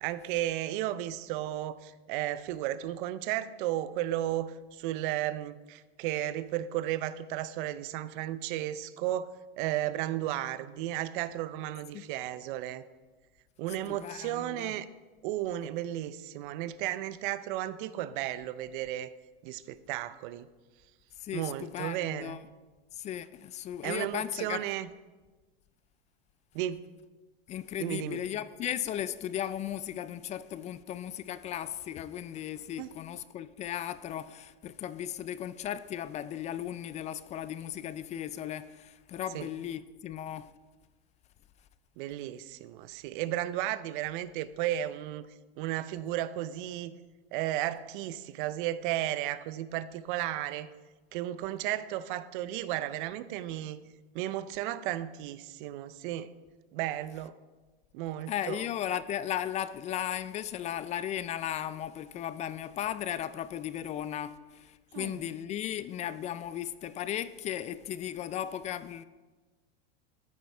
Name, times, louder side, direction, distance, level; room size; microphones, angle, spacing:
voice 1, 0.0-12.8 13.6-14.9 15.2-19.1 19.4-20.5 21.3-22.4 23.8-24.9 26.5-26.8 27.8-28.2 32.8-32.9 39.3-39.5 42.0-45.2 45.6-46.9 47.3-50.7 51.1-53.8 54.1-56.3 56.7-57.4 57.9-58.6 64.9-65.2, right 13 dB, 55° right, 0.7 m, -34 dB
voice 2, 13.9-14.7 21.2-22.4 22.9-24.6 27.5-40.5 58.3-69.0, left 11 dB, 25° left, 0.4 m, -36 dB
13.5 x 9.3 x 3.4 m
hypercardioid pair, 120°, 30 cm